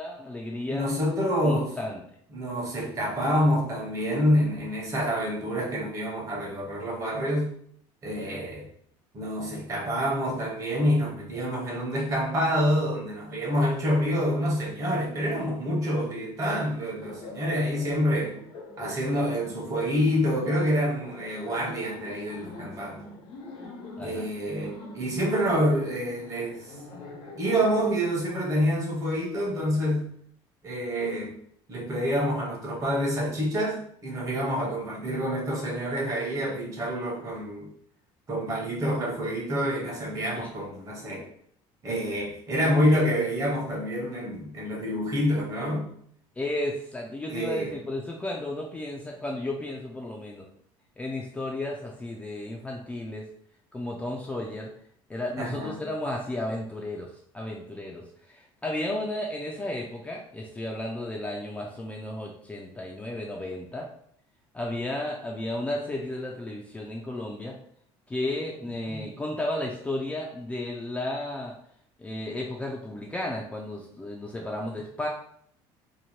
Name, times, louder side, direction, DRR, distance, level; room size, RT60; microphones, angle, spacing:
voice 1, 0.0-0.9 1.4-2.0 24.0-24.3 40.4-40.5 41.9-42.0 46.4-50.5 51.0-53.2 53.7-54.7 55.1-63.9 64.5-67.5 68.1-71.5 72.0-75.1, left 1 dB, 10° left, -1 dB, 0.3 m, -33 dB
voice 2, 0.7-1.7 2.3-7.5 8.0-8.7 9.1-18.3 18.8-23.0 24.0-26.7 27.4-30.1 30.6-31.3 31.7-37.7 38.3-41.2 41.8-45.9 47.3-47.7 55.4-55.8 68.9-69.0, equal, 30° right, -2 dB, 0.9 m, -27 dB
Laughter, 17.0-27.9, left 2 dB, 85° left, 0.9 m, -44 dB
2.7 x 2.1 x 3.0 m, 0.65 s
cardioid pair, 125°, 11 cm